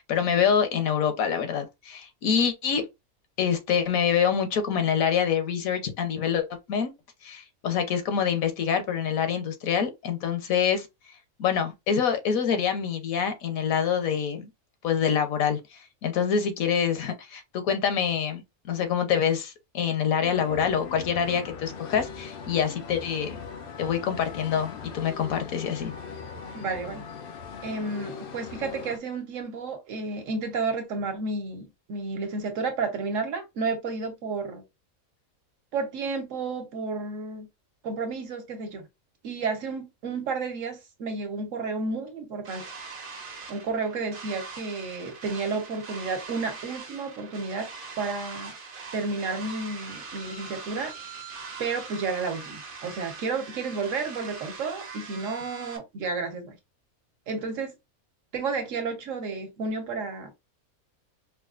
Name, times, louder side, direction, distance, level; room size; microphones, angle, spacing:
voice 1, 0.1-2.8 3.4-6.9 7.2-10.9 11.4-14.5 14.8-18.4 18.7-23.4 23.8-25.9, left 7 dB, 75° left, 1.2 m, -26 dB
sound 1, 20.2-29.0, left 6 dB, 60° left, 0.6 m, -40 dB
voice 2, 26.5-27.1 27.6-34.6 35.7-37.5 37.8-38.9 39.2-42.6 43.5-47.7 48.0-48.5 48.9-50.9 51.6-56.6 57.3-57.8 58.3-60.3, right 4 dB, 65° right, 1.3 m, -31 dB
sound 2, 42.4-55.8, right 4 dB, 45° right, 0.9 m, -42 dB
4.8 x 2.4 x 2.4 m
omnidirectional pair, 1.5 m